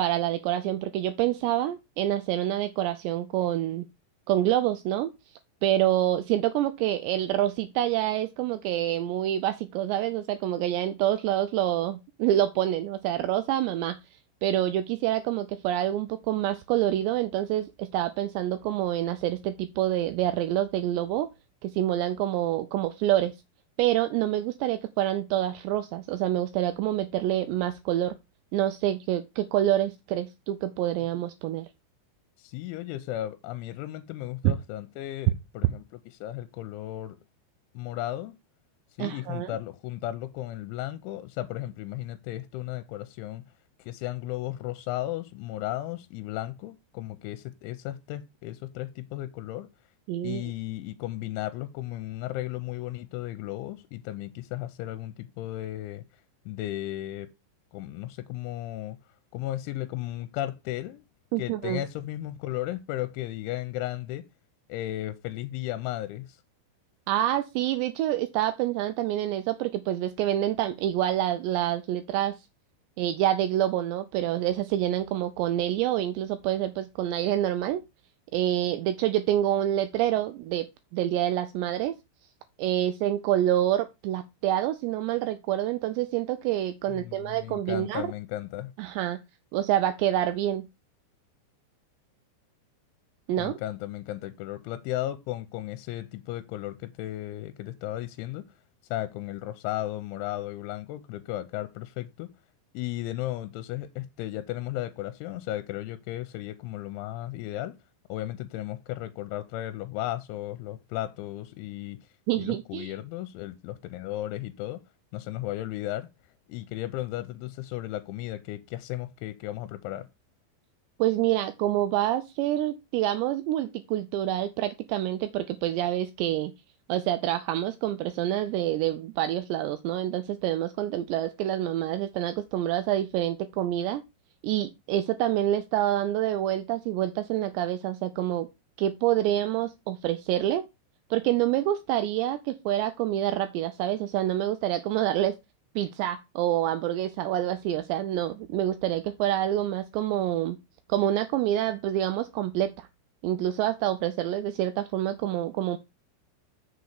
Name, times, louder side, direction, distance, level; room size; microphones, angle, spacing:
voice 1, 0.0-3.9 4.3-5.1 5.6-14.0 14.4-21.3 21.6-23.4 23.8-28.2 28.5-31.7 34.4-34.5 39.0-39.5 50.1-50.4 61.3-61.8 67.1-72.4 73.0-77.8 78.3-81.9 82.6-88.1 88.8-89.2 89.5-90.7 93.3-93.5 112.3-112.9 121.0-126.5 126.9-134.0 134.4-138.5 138.8-140.6 141.1-145.4 145.8-150.6 150.9-152.9 153.2-155.8, right 13 dB, 85° right, 2.6 m, -27 dB
voice 2, 32.4-35.8 36.2-37.2 37.7-38.4 39.0-43.4 43.8-49.7 50.2-56.0 56.5-57.3 57.7-59.0 59.3-61.0 61.4-64.2 64.7-66.4 86.9-88.7 93.3-98.4 98.9-102.3 102.7-107.8 108.1-112.1 112.4-114.8 115.1-116.1 116.5-120.1, left 14 dB, 85° left, 3.0 m, -35 dB
6.8 x 4.1 x 6.5 m
omnidirectional pair, 5.4 m